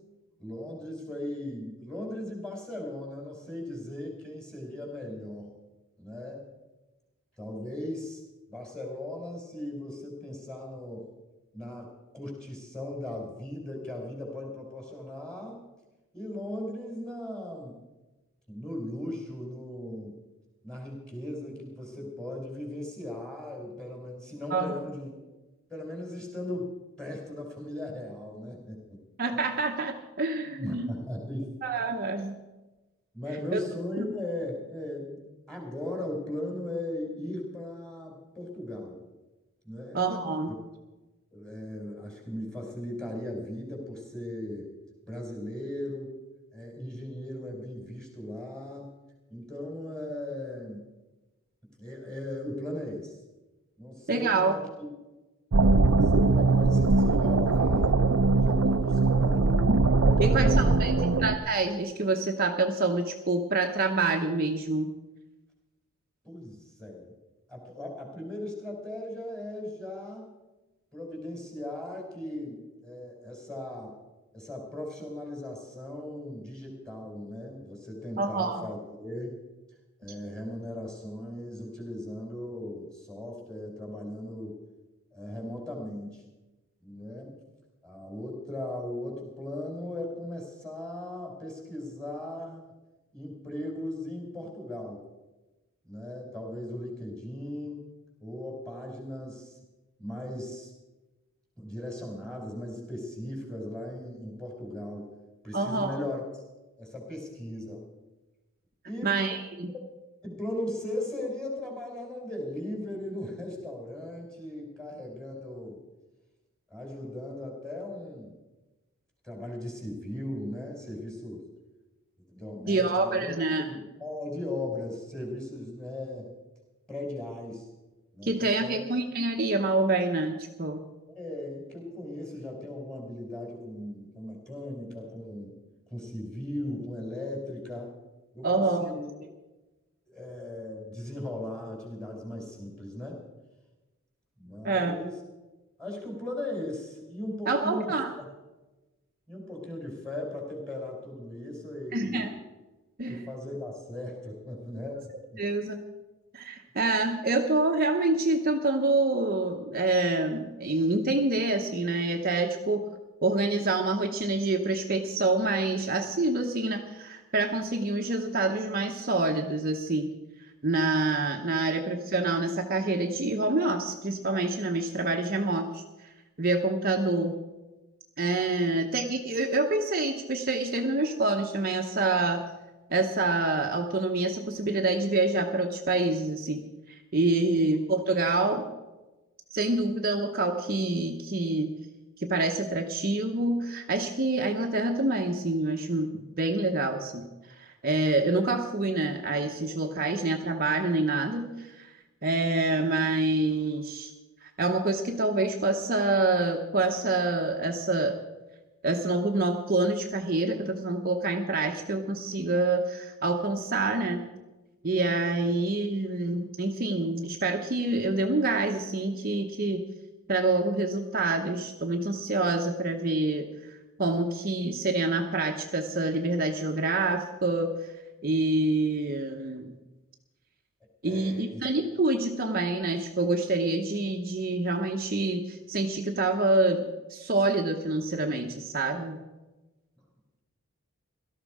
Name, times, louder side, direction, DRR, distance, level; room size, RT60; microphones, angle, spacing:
voice 1, 0.4-5.5 6.0-6.5 7.4-8.2 8.5-11.1 11.5-11.9 12.1-15.6 16.1-17.8 18.5-20.2 20.6-25.2 25.7-26.7 27.0-29.0 30.5-31.6 33.1-35.2 35.5-39.0 39.6-40.0 40.5-40.6 41.3-44.7 45.0-46.1 46.5-48.9 49.3-50.8 51.8-53.2 53.8-54.9 55.9-58.0 58.4-59.7 60.0-61.2 66.2-67.1 67.5-70.3 70.9-73.9 74.3-79.4 80.0-84.6 85.1-86.2 86.8-87.4 87.8-92.6 93.1-95.0 95.8-97.9 98.2-99.6 100.0-100.7 101.6-105.1 105.4-106.2 106.8-107.8 108.8-109.2 110.2-115.8 116.7-118.3 119.2-121.4 122.3-123.3 123.6-126.3 126.9-127.7 128.1-128.8 131.1-135.6 135.9-137.9 138.3-139.0 140.1-143.2 144.4-145.1 145.8-148.3 149.3-152.4 153.0-155.4 171.6-171.7 187.5-187.7 231.1-231.6, left 1 dB, 5° left, 0 dB, 4.1 m, -38 dB
voice 2, 29.2-30.9 31.6-32.4 33.5-33.6 34.0-34.1 39.9-40.5 54.1-54.5 60.2-60.9 61.2-64.9 78.2-78.7 105.5-106.0 109.0-109.7 122.7-123.6 128.2-130.8 138.4-138.9 144.6-144.9 147.5-148.1 151.9-152.3 153.0-153.2 155.4-155.8 156.3-162.8 163.2-170.1 170.6-175.8 176.4-177.3 178.2-182.4 182.9-186.6 186.9-188.7 189.5-191.7 192.2-197.3 197.6-201.9 202.2-204.1 204.4-208.2 208.8-214.2 214.8-219.8 220.3-227.7 228.2-229.7 231.0-239.2, right 2 dB, 40° right, 3 dB, 1.0 m, -27 dB
sound 1, 55.5-61.4, right 3 dB, 65° right, 0.7 m, -21 dB
17.5 x 13.0 x 5.0 m, 1.1 s
head